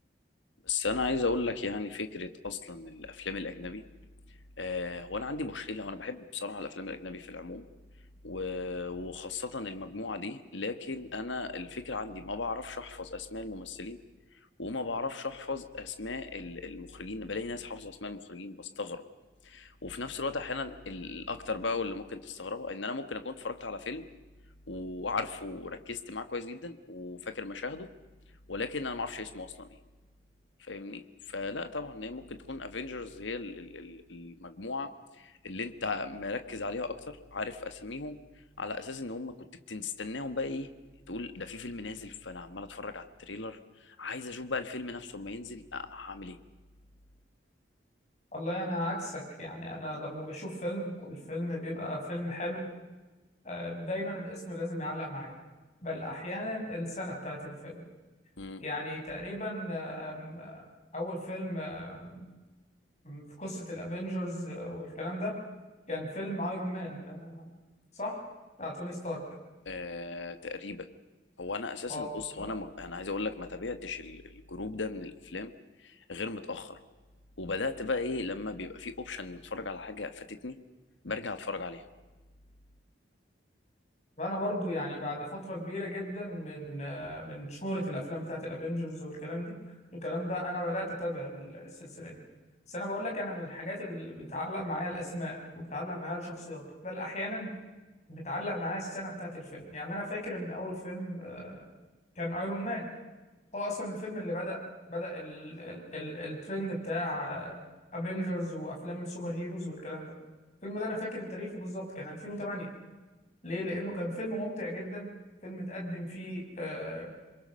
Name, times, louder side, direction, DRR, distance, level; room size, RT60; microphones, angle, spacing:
voice 1, 0.6-3.8 4.6-7.7 8.2-14.0 14.6-19.0 19.4-24.0 24.7-27.9 28.5-29.7 30.6-38.2 38.6-39.4 39.7-40.7 41.1-46.4 58.4-58.6 69.6-70.9 71.4-75.5 75.8-76.8 77.4-80.6 81.0-81.9, left 3 dB, 80° left, 10 dB, 1.4 m, -36 dB
voice 2, 48.3-52.7 53.4-55.3 55.8-57.8 58.6-60.6 60.9-62.2 63.0-65.4 65.9-67.5 67.9-68.2 68.6-69.2 71.9-72.1 72.4-72.6 84.2-89.7 90.0-92.2 92.7-97.5 98.1-101.6 102.2-102.9 103.5-104.6 104.9-107.5 107.9-110.1 110.6-112.7 113.4-115.1 115.4-117.1, left 1 dB, 35° left, -1 dB, 6.3 m, -36 dB
28.0 x 22.5 x 6.4 m, 1.2 s
head